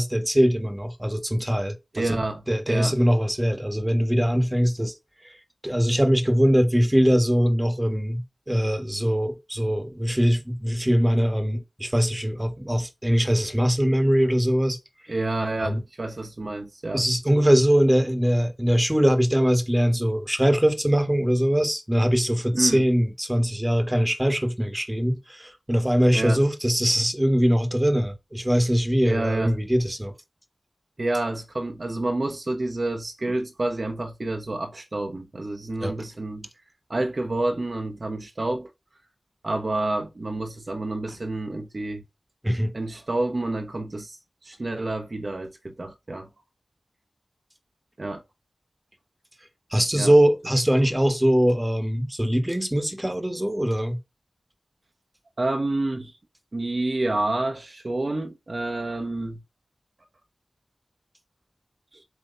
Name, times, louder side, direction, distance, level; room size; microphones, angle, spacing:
voice 1, 0.0-2.2 2.5-4.9 5.2-5.3 5.6-14.8 15.6-15.8 16.9-30.1 35.8-35.9 42.4-42.7 49.7-54.0, equal, 10° right, 1.4 m, -22 dB
voice 2, 1.9-3.0 15.1-17.0 22.5-22.8 26.1-26.4 29.0-29.6 31.0-36.5 36.9-38.7 39.4-42.0 42.7-46.3 48.0-48.2 49.9-50.1 55.4-56.2 56.5-59.4 61.9-62.0, right 2 dB, 45° right, 1.1 m, -29 dB
8.1 x 3.2 x 5.1 m
wide cardioid pair, 90°, 0 cm